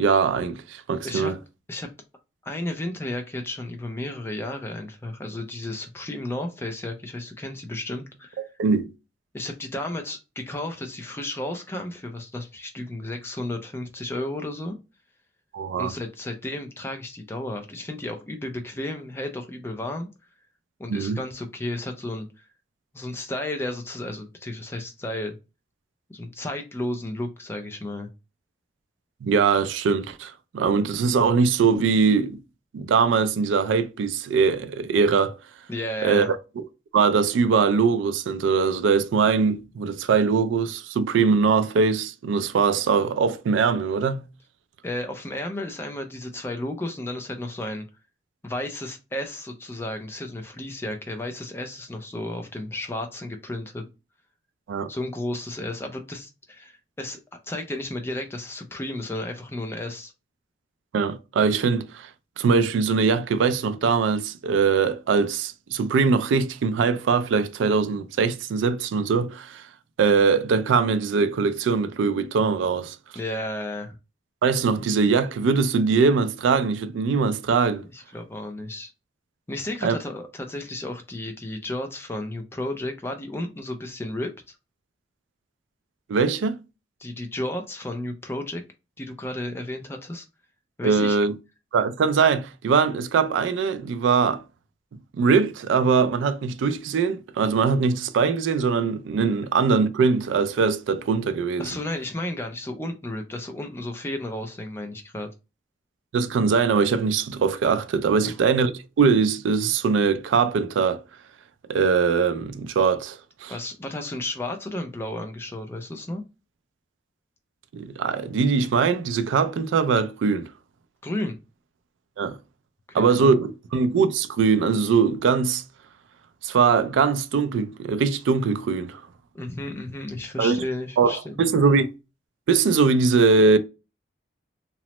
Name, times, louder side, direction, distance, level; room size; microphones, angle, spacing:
voice 1, 0.0-1.4 8.4-8.9 15.5-15.9 20.9-21.2 29.2-32.4 32.7-35.3 36.0-36.4 36.9-44.2 54.7-54.9 60.9-62.1 62.4-69.6 70.0-73.0 74.4-77.8 79.8-80.0 86.1-86.6 90.8-91.4 91.7-94.4 95.1-101.8 106.1-108.7 109.0-111.0 111.7-113.5 117.7-120.5 122.2-122.4 122.9-125.6 126.4-129.0 130.4-130.6 131.0-131.9 132.5-133.6, right 5 dB, 90° right, 0.3 m, -21 dB
voice 2, 2.4-8.4 9.3-14.8 15.8-20.1 20.8-22.4 22.9-25.4 26.1-28.1 35.7-36.3 44.8-47.9 48.4-53.9 54.9-57.2 57.5-60.1 73.2-73.9 77.8-78.9 79.5-84.6 87.0-88.6 89.0-90.2 90.8-91.2 101.6-105.3 108.2-108.3 113.5-116.2 121.0-121.4 122.9-123.3 129.3-131.4, left 1 dB, 15° left, 0.4 m, -33 dB
2.9 x 2.0 x 2.9 m
head